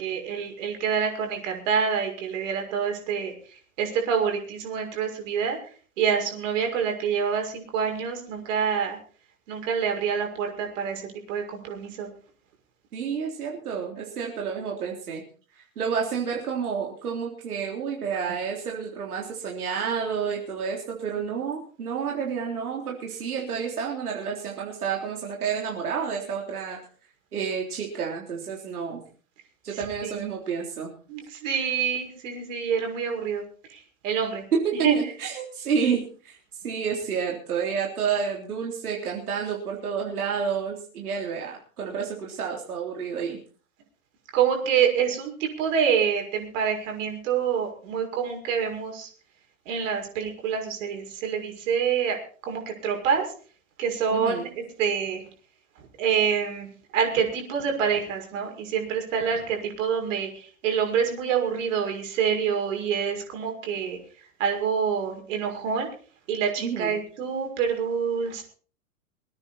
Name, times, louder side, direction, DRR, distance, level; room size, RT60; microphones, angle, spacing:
voice 1, 0.0-3.3 3.8-5.6 6.0-9.0 9.5-12.1 29.7-30.2 31.1-33.4 33.7-34.4 34.8-35.0 44.3-49.1 49.7-52.2 52.4-53.2 53.8-54.5 54.8-55.2 56.0-56.7 56.9-64.0 64.4-65.9 66.3-68.4, right 7 dB, 60° right, 3 dB, 6.2 m, -26 dB
voice 2, 12.9-15.2 15.5-26.8 27.3-29.0 29.6-30.9 34.5-36.4 36.6-43.4 54.1-54.5 66.6-67.0, right 6 dB, 85° right, -1 dB, 3.8 m, -30 dB
25.0 x 9.6 x 4.3 m, 0.41 s
hypercardioid pair, 130°, 43 cm